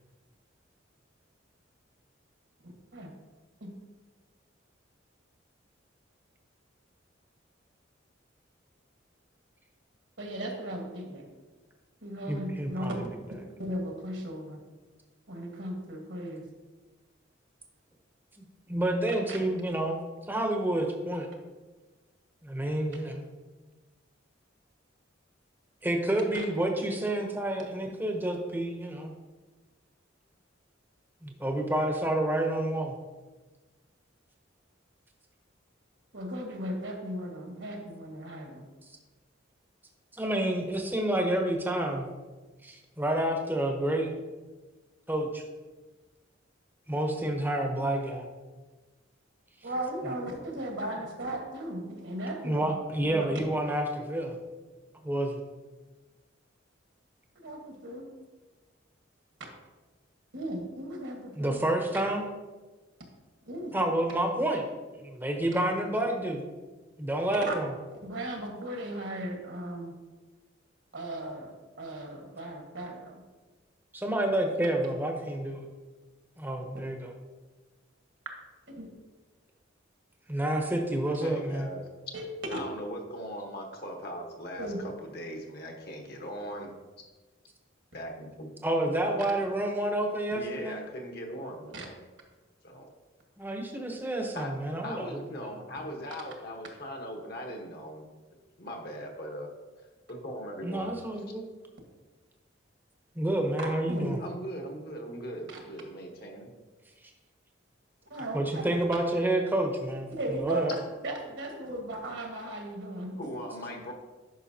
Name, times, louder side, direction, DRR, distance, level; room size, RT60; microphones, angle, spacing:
voice 1, 10.2-11.3 12.0-12.9 13.6-14.6 15.3-16.4 19.3-19.4 26.3-26.4 36.1-38.7 49.6-52.7 53.0-53.4 57.4-58.1 60.3-61.6 63.5-63.7 67.5-67.6 68.0-70.0 70.9-71.5 71.8-73.2 78.7-78.9 82.1-82.2 84.6-84.8 91.7-91.8 103.9-104.1 105.5-105.6 108.1-108.8 110.1-110.7 111.0-113.2, right 1 dB, 70° right, 1 dB, 1.5 m, -36 dB
voice 2, 12.3-13.0 18.4-20.0 20.3-21.3 22.4-23.3 25.8-29.1 31.2-32.9 40.1-42.1 42.6-44.1 45.1-45.4 46.9-48.3 52.4-54.4 55.0-55.4 61.4-62.2 63.7-64.6 65.0-66.4 67.0-67.7 73.9-75.6 76.4-77.1 80.3-81.7 88.6-90.8 93.4-95.2 100.6-101.4 103.1-104.2 108.3-110.1 110.4-110.7, right 1 dB, 10° right, 3 dB, 0.8 m, -29 dB
voice 3, 81.2-81.9 82.5-86.7 87.9-88.5 90.3-91.9 92.6-92.9 94.3-94.5 94.8-98.1 98.6-99.5 100.1-100.9 104.2-106.5 113.2-113.9, equal, 55° left, 2 dB, 1.2 m, -39 dB
10.0 x 5.6 x 2.8 m, 1.3 s
head